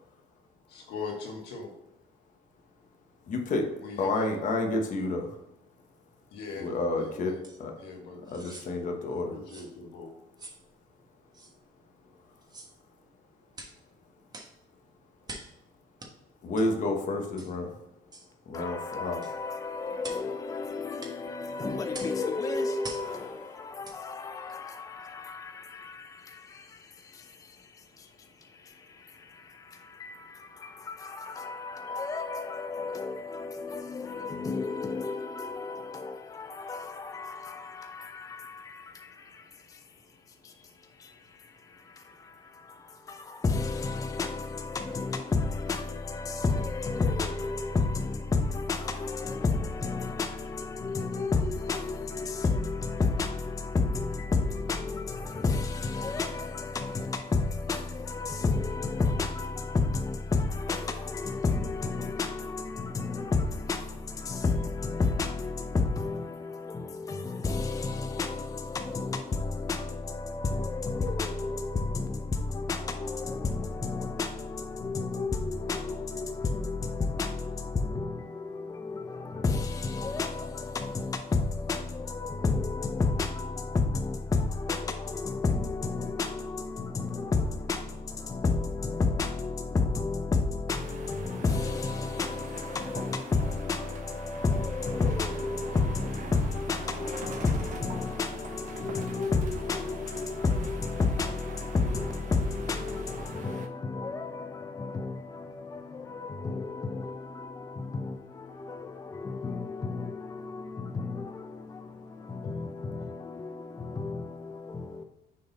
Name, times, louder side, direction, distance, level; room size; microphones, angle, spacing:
voice 1, 0.7-1.7 3.8-4.3 6.3-6.7 7.0-7.4 7.8-8.2 9.1-10.2, left 4 dB, 80° left, 1.7 m, -41 dB
voice 2, 3.3-5.3 6.5-7.7 8.3-9.4 16.4-17.8 18.5-19.2 23.0-23.2, left 2 dB, 50° left, 1.2 m, -30 dB
Knives scraped and tapped together, 7.4-7.6 8.3-8.7 9.5-9.7 10.4-10.6 11.3-11.5 12.4-12.8 13.5-13.8 14.3-14.6 15.2-15.6 16.0-16.1 16.6-16.7 17.4-17.6 18.1-18.3 19.2-19.4 20.0-20.3 21.0-21.2 21.9-22.2 22.8-23.1 23.8-24.0 24.5-24.6, right 2 dB, 25° right, 1.3 m, -44 dB
voice 3, 18.5-115.0, left 3 dB, 20° left, 0.5 m, -32 dB
sound 1, 90.7-103.7, right 4 dB, 50° right, 0.9 m, -44 dB
6.5 x 3.9 x 4.1 m
cardioid pair, 110°, 17 cm